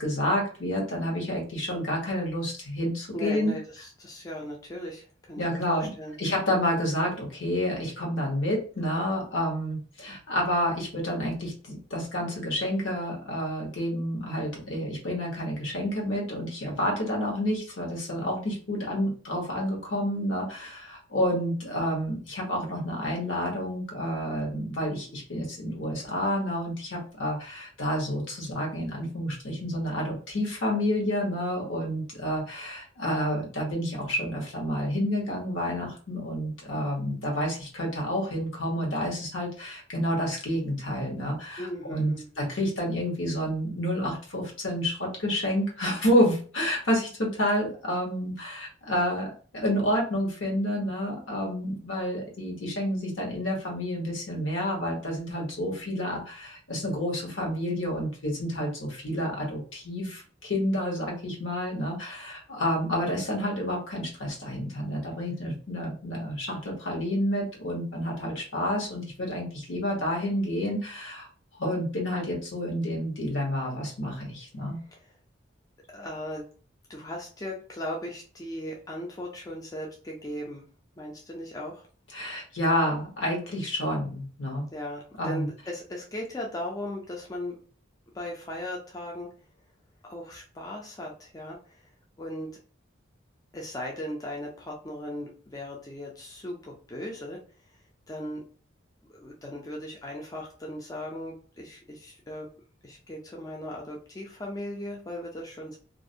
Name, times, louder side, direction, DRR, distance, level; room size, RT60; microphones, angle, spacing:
voice 1, 0.0-3.5 5.4-5.9 6.2-71.3 71.6-74.8 82.1-84.7 85.2-85.5, equal, 75° left, -1 dB, 1.0 m, -29 dB
voice 2, 3.1-6.2 41.6-42.3 75.9-76.5 76.9-80.6 81.0-81.9 82.2-82.3 84.7-87.6 88.1-89.3 90.0-91.8 92.2-92.5 93.5-97.4 98.1-98.4 99.1-102.5 102.8-105.8, left 1 dB, 20° left, -1 dB, 0.4 m, -37 dB
2.4 x 2.0 x 2.5 m, 0.40 s
head